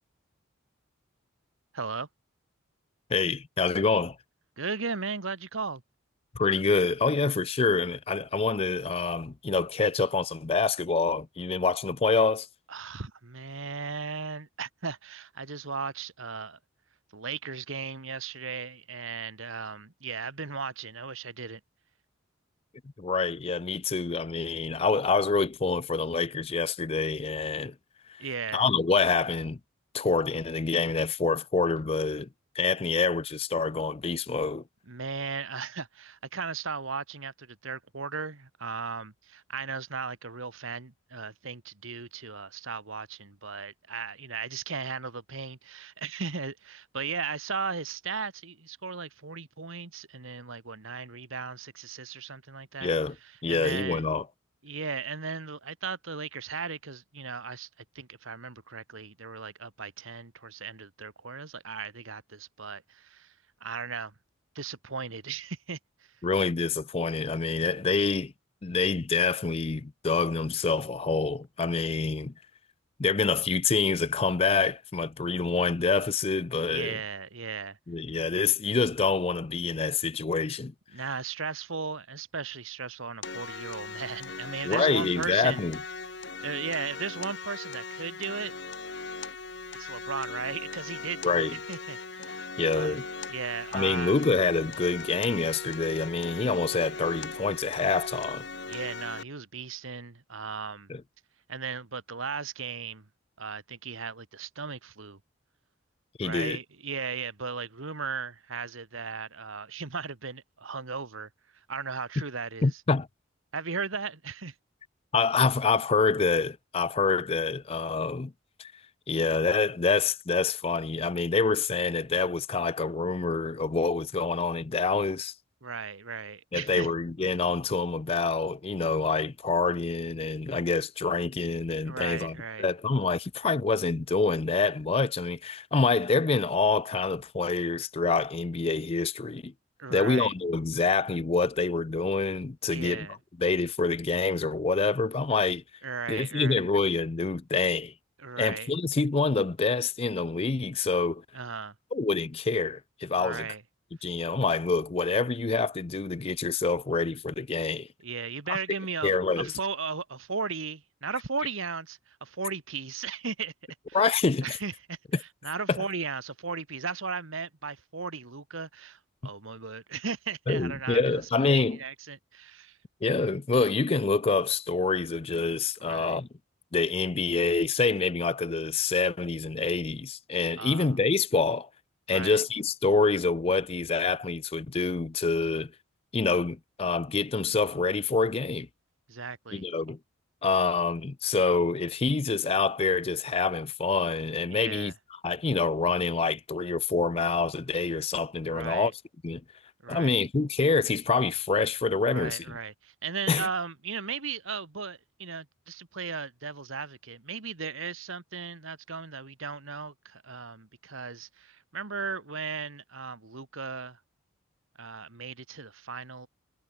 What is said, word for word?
Hello. Hey, how's it going? Good again, man. Glad you called. Pretty good. Oh yeah, for sure. And I, I wanted to, um, you know, catch up on some basketball. You've been watching the playoffs? Man, I just watched uh the Lakers game yesterday and um yeah, I've been watching. I wish I didn't. Right. Yeah, me too. I mean, I was I was really pulling for the Lakers yesterday, and I Yeah. don't know what happened toward the end of the game in that fourth quarter, but Anthony Edwards just started going beast mode. Man, I, I kind of stopped watching after the third quarter. Um I know it's not like a real fan uh thing to do to uh stop watching, but I you know, I just can't handle the pain. But yeah, I saw his stats. He, he scored like forty points and then like what nine rebounds, six assists or something like that. Yeah, And yeah, he went then, off. yeah, and then the, I thought the Lakers had it because, you know, I, s- I think if I remember correctly, they were like up by ten towards the end of the third quarter. I was like, all right, they got this, but I don't know. Disappointed. Really disappointed. I mean, that- they they definitely dug themselves a hole. I mean. There have been a few teams that come back from a three to one deficit, but Yeah, yeah. yeah, this you just don't want to be in that situation. Nah, it's stressful, especially stressful on a forty-year-old man. I mean, if there's Right, one person, exactly. uh, yeah, if there's one person that could do it, it's LeBron, right? Because he did do Right. it. But Yeah. yeah, I mean, uh, Luka had a good game yesterday. I mean, he almost had thirty points at halftime. yeah, no, he was beasting. Um, and then, but the last game, uh, I think he had like the stomach flu, He did. right? Yeah, yeah. But like rumor has it that uh he might have been hungover. I don't know how true that is. Have you heard that? I, I've I've heard that I've heard that um yeah, that that's that's funny. I mean, they were saying that that was kind of like a rumor of what was going on in Dallas. Right, right. That they were getting on to him about, you know, like partying and I guess drinking and things Right, like right. that. I'm like, he probably wasn't doing that much. I mean, I'm like, there have been all kind of players throughout N B A history that we don't Right. know exactly what they were doing to get Yeah. motivated for the games or whatever. But I'm like, Right, this isn't right. really a new thing. And Right. plus, he's one of the best in the league. So Uh, I wouldn't care if I was a right. G M. I'm like, look, whatever you have to do to get yourself ready for the game, Yeah, you I better give me couldn't a care a less. fo a, a forty, not a forty ounce, a forty piece. Right. Not a forty ounce, a forty piece. That's what I meant by forty, Luca. Oh my God. I don't know how to do Yeah. the I Spanish mean, accent. yeah, look, you can look up stories of just Right. um, the N B A, say maybe like of the seventies and eighties, and even Uh, baseball, and right. just these stories of what these athletes would do to, you know, um, get themselves ready for a game. Exactly. You know, um, so if he's just out there just having fun and maybe Yeah. he's not, you know, running like three or four miles a day or something during the off Right. season, I Right. mean, who cares? He's probably fresh for the regular Right, season. right. And then um, you know, maybe uh but you know, just to play a devil's advocate, maybe there is something that's going that we don't know c- um because remember when um Luca uh made it to the final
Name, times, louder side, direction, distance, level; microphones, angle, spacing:
voice 1, 1.7-2.1 4.6-5.8 12.7-16.6 17.1-21.6 28.2-28.6 34.9-52.9 53.5-54.0 54.6-57.7 57.9-63.3 63.6-64.1 64.5-65.8 76.7-77.8 80.9-85.7 86.4-88.6 89.7-93.0 93.3-94.2 98.7-100.9 101.5-103.0 103.4-105.2 106.2-111.3 111.7-112.8 113.5-114.5 125.6-126.9 131.8-132.7 139.8-140.3 142.7-143.2 145.8-146.7 148.2-148.7 151.3-151.7 153.2-153.6 158.0-163.5 163.9-164.1 164.4-172.8 175.8-176.2 180.5-181.0 182.1-182.4 189.1-189.7 194.5-194.9 198.5-198.9 199.8-200.2 202.0-214.0 214.8-216.3, right 5 dB, 80° right, 1.5 m, -36 dB
voice 2, 3.1-4.2 6.4-12.5 23.0-27.7 28.1-28.2 28.5-29.6 29.9-32.3 32.6-34.6 52.8-53.1 53.4-54.2 66.2-68.3 68.6-72.3 73.0-77.0 77.9-80.7 84.6-85.8 91.2-91.5 92.6-93.0 93.7-98.4 100.9-101.0 106.2-106.6 112.6-113.1 115.1-118.3 118.6-118.7 119.1-125.3 126.5-139.5 139.9-143.1 143.4-145.6 146.1-147.9 148.4-151.2 151.9-153.5 154.0-157.9 158.5-158.6 159.0-159.5 163.9-164.6 165.7-165.8 170.5-171.8 173.0-176.3 176.7-181.7 182.1-185.7 186.1-188.7 189.5-190.0 190.4-194.9 195.2-198.9 199.2-199.4 199.9-202.4 203.3-203.5, left 4 dB, 30° left, 0.4 m, -26 dB
sound 1, 83.2-99.2, left 4 dB, 55° left, 2.7 m, -39 dB
head